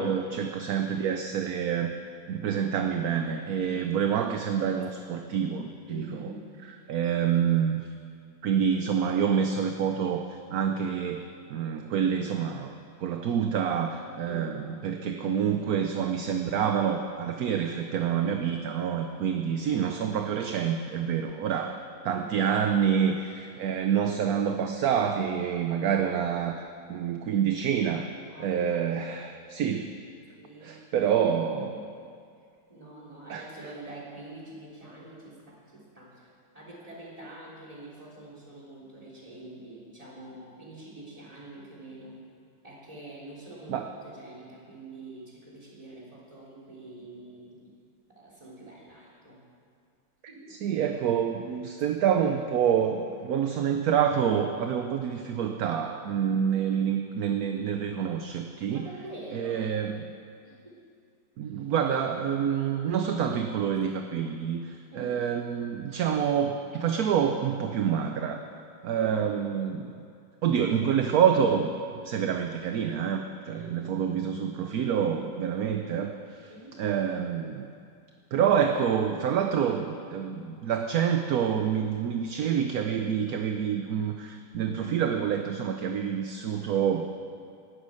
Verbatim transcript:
cerco sempre di essere, di presentarmi bene e volevo anche sembrare uno sportivo, ti dico. Ehm, quindi insomma io ho messo le foto anche mh, quelle insomma con la tuta, eh, perché comunque insomma mi sembravano, alla fine riflettevano la mia vita, no? E quindi sì, non sono proprio recenti, è vero, ora tanti anni eh, non saranno passati, magari una mh, quindicina, eh, sì, però No, no, adesso dai quindici venti anni ci sta, ci sta. A detta la verità, anche le mie foto non sono molto recenti, diciamo quindici dieci anni più o meno. È che non sono molto ma fotogenica, quindi cerco di scegliere le foto in cui eh, sono più bella, ecco. sì, ecco, stentavo un po', quando sono entrato avevo un po' di difficoltà mh, nel, nel- nel- nel È riconoscerti. davvero? eh, Guarda, ehm, non soltanto il colore dei capelli, ehm, diciamo, ti facevo un po' più magra. Ehm, oddio, in quelle foto sei veramente carina, eh? Cioè, le foto viso sul profilo, veramente. eh. Ehm, Però ecco, fra l'altro, ehm, l'accento mi, mi dicevi che avevi, che avevi, mh, nel profilo avevo letto, insomma, che avevi vissuto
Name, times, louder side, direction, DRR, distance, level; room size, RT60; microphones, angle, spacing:
voice 1, 0.0-1.9 2.3-6.2 6.9-7.9 8.4-10.2 10.5-12.7 13.0-28.1 28.4-29.9 30.6-31.7 33.3-33.7 43.7-43.9 50.6-58.9 59.3-60.1 61.4-68.4 68.8-69.9 70.4-71.7 72.0-76.5 76.8-77.7 78.3-87.1, right 8 dB, 65° right, 6 dB, 1.1 m, -27 dB
voice 2, 3.7-4.0 5.9-6.5 14.3-14.6 28.3-29.1 30.4-30.8 31.7-31.9 32.7-42.2 42.6-47.6 48.1-49.4 50.3-50.6 58.7-59.7 60.4-60.8 64.9-65.2 68.9-69.4 73.5-73.9 76.5-76.8, right 2 dB, 20° right, -5 dB, 3.4 m, -45 dB
11.5 x 11.5 x 8.5 m, 2.3 s
omnidirectional pair, 1.9 m